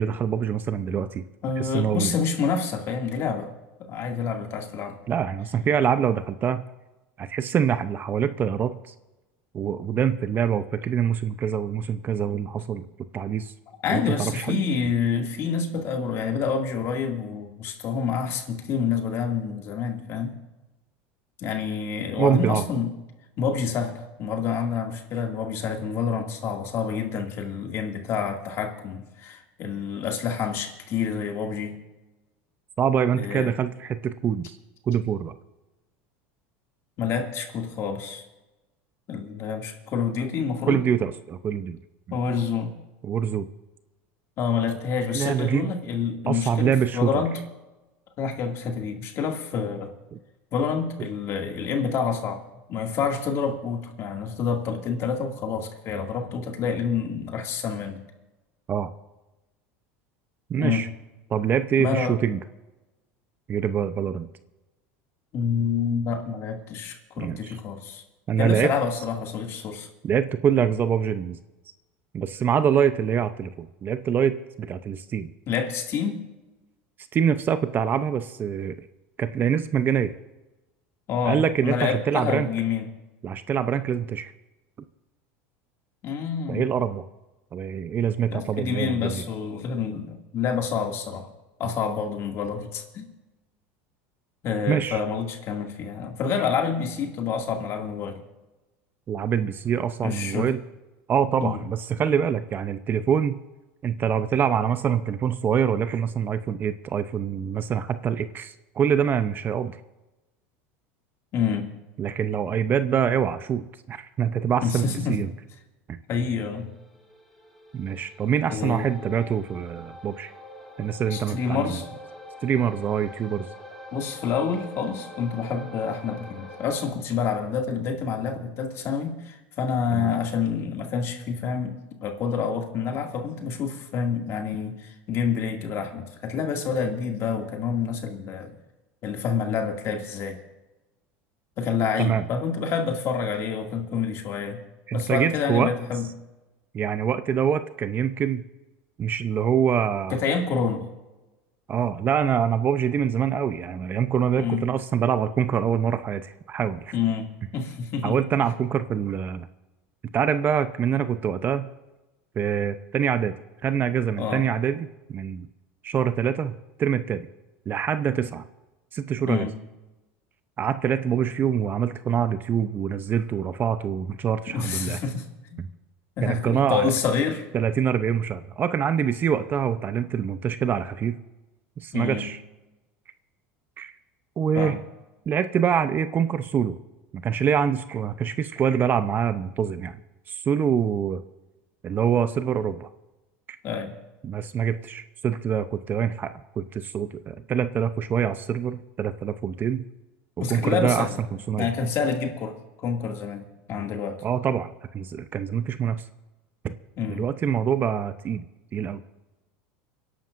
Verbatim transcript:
اللي دخل بابجي مثلا دلوقتي تحس ان أه، هو بص مش منافسة، فاهم؟ دي لعبة، عادي العب اللي انت عايز تلعبه. لا يعني مثلا في العاب لو دخلتها هتحس ان اللي حواليك طيارات و- ودان في اللعبه وفاكرين الموسم كذا والموسم كذا واللي حصل والتحديث، وانت عادي، ما بس تعرفش حاجه. في في ناس بدأ يعني بدأ ببجي قريب ومستواهم أحسن كتير من الناس بدأها من زمان، فاهم؟ يعني وبعدين ممكن اه. أصلا ببجي سهلة، النهاردة عندنا مشكلة إن ببجي سهلة، لكن فالورانت صعبة صعبة جدا في الإيم بتاع التحكم، الأسلحة مش كتير زي ببجي. صعبه، يبقى انت كده إيه، دخلت في حته كود، كود فور بقى. ما لعبتش كود خالص، اللي هي مش كول أوف ديوتي كول اوف المفروض. ديوتي اصلا، كول اوف ديوتي وورزون. وورزون. اه، ما لعبتهاش، بس اللعبه اللي بقول لك دي ال- اصعب المشكلة لعبه في شوتر. فالورانت. أنا أحكي لك بس الحتة دي المشكلة في فالورانت، الإيم بتاعها صعب، ما ينفعش تضرب أوتو، يعني الناس تضرب طلقتين تلاتة وخلاص كفاية، لو ضربت أوتو تلاقي الإيم راح السما منك. اه ماشي. مم. طب لعبت ايه في بقى. الشوتينج غير فالورانت؟ مم، لا ما لعبتش كول أوف ديوتي ماشي. خالص، انا كان نفسي ألعبها لعبت الصراحة بس ملقتش سورس. لعبت كل اجزاء بابجي اللي نزلت، بس ما عدا لايت اللي هي على التليفون. لعبت لايت بتاعت الستيم. لعبت ستيم. ستيم نفسها كنت هلعبها بس آه، كانت لانس مجانيه. قال لك اه، ان أنا انت عشان تلعب لعبتها رانك، جيمين. عشان تلعب رانك لازم تشحن. فايه مم. القرف ده؟ طب ايه إيه لازمتها لعبت طب ولا ايه جيمين الحاجات بس، دي؟ وفكرة إن اللعبة صعبة الصراحة، أصعب برضه من فالورانت. آه، ماشي. فما قدرتش أكمل فيها، في الغالب ألعاب البي سي بتبقى أصعب من ألعاب الموبايل. العاب البي سي اصعب من الشوتر. الموبايل. اه طبعا، مم. بس خلي بالك يعني التليفون، انت لو بتلعب على مثلا تليفون صغير وليكن مثلا ايفون تمانية، ايفون مثلا حتى الاكس، كل ده ما مش هيقضي. مم. لكن لو ايباد بقى اوعى شوت انت هتبقى احسن من البي سي يمكن. حقيقة. ماشي. طب مين احسن واحد تابعته في بوبشي؟ الناس اللي انت ستريمرز. متعلم. ستريمرز اه، يوتيوبرز. بص، في الأول خالص كنت بحب أحمد هلال، أصلا ما كنتش بلعب، أنا بدأت بدايتي مع اللعبة في تالتة ثانوي، فأنا تمام. عشان ما كانش فيه فاهم قدرة أو وقت إن ألعب، فكنت بشوف فاهم يعني جيم بلاي كده لأحمد، فكانت لعبة لسه بدأ جديد بقى، وكان هو من الناس اللي اللي فاهمة اللعبة بتلعب إزاي، فكان لعيب، تمام. فكنت بحب أتفرج عليه، وكان كوميدي شوية، بس انت بعد جيت كده في يعني بقيت وقت، أحب. يعني وقت دوت كان يمكن مش اللي هو. كانت أيام كورونا. اه لا، انا انا ببجي دي من زمان قوي، يعني ايام كورونا ده كنت انا مم. اصلا بلعب على الكونكر اول مره في حياتي بحاول. مم. حاولت انا على الكونكر في ال... انت عارف بقى كمان انا كنت وقتها في تانية اعدادي، خدنا اجازه من تانية اه. اعدادي من شهر ثلاثة الترم التاني لحد تسعة، ست شهور اجازه. مم. قعدت لعبت ببجي فيهم وعملت قناه على اليوتيوب ونزلت ورفعت وما اتشهرتش الحمد لله. كانت كنت أقول قناه الصغير. تلاتين اربعين مشاهده. اه كان عندي بي سي وقتها واتعلمت المونتاج كده على خفيف، بس ما مم. جاتش. فاهم. ولعبت بقى على ايه كونكر سولو. ما كانش ليا عندي سكو... ما كانش في سكواد بلعب معاه منتظم يعني السولو، اللي هو سيرفر اوروبا. أيوة. بس ما جبتش، وصلت بقى كنت باين حق، كنت الصوت تلات آلاف وشويه على السيرفر، تلات آلاف ومتين. بس كانت وكونكر لعبة ده احسن سهلة، يعني كان خمسمية. سهل تجيب كور كونكر زمان عن دلوقتي. اه طبعا، لكن ز- كان زمان مفيش منافسه. امم. دلوقتي الموضوع بقى تقيل، تقيل قوي.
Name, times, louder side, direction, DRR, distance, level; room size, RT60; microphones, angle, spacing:
voice 1, 0.0-1.2 1.6-2.1 5.1-6.6 7.2-8.9 9.5-12.9 13.1-13.5 13.9-14.6 22.2-22.6 32.8-34.6 34.9-35.3 40.7-41.8 43.0-43.5 45.1-45.7 46.3-47.2 50.1-50.2 58.7-58.9 60.5-60.9 61.3-62.4 63.5-64.3 67.2-67.6 68.3-68.7 70.0-71.4 72.1-75.3 77.1-78.7 79.2-80.1 81.3-82.5 83.2-84.3 86.5-87.0 87.5-89.2 94.7-95.0 99.1-100.6 101.1-103.4 103.8-109.8 112.0-115.3 115.9-116.0 117.7-120.3 120.8-121.8 122.4-123.5 129.9-130.1 142.0-142.3 144.9-145.7 146.7-148.4 149.0-150.2 151.7-156.9 158.0-159.5 160.1-161.7 162.4-163.3 163.6-165.5 165.8-167.3 167.7-168.4 168.9-169.5 170.6-175.0 175.6-175.7 176.2-176.9 177.5-181.2 181.8-182.4 183.8-183.9 184.4-184.8 185.3-186.8 187.1-190.0 190.3-191.2 191.8-192.9 194.2-199.8 200.5-201.1 201.5-201.7 204.2-206.0 206.6-206.8 207.1-208.4 208.7-209.0, right 8 dB, 35° right, 12 dB, 0.7 m, -25 dB
voice 2, 1.4-3.5 3.8-5.0 13.8-20.4 21.4-22.9 23.4-31.8 33.1-33.5 37.0-38.2 39.1-40.8 42.1-42.8 44.4-47.3 48.2-49.9 50.5-52.4 52.7-58.0 60.6-60.8 61.8-62.1 65.3-68.0 68.4-69.9 75.5-76.3 81.1-82.9 86.0-86.7 88.3-91.3 91.6-93.1 94.4-98.2 100.0-100.5 101.4-101.6 111.3-111.7 114.6-115.2 116.1-116.7 118.5-118.9 121.1-121.9 123.9-131.7 132.0-138.6 139.0-140.4 141.6-144.6 144.9-146.1 150.1-150.9 154.4-154.6 156.9-157.3 157.5-158.2 158.4-158.5 164.2-164.5 169.3-169.5 174.5-175.3 175.5-175.6 176.2-177.4 181.9-182.3 184.5-184.8 193.6-194.0 200.4-201.2 201.6-202.5 202.8-204.2 207.0-207.2, left 6 dB, 45° left, 3 dB, 2.3 m, -28 dB
sound 1, 116.5-126.9, left 1 dB, 5° left, 3.2 m, -44 dB
29.5 x 11.5 x 2.6 m, 1.1 s
supercardioid pair, 110°, 6 cm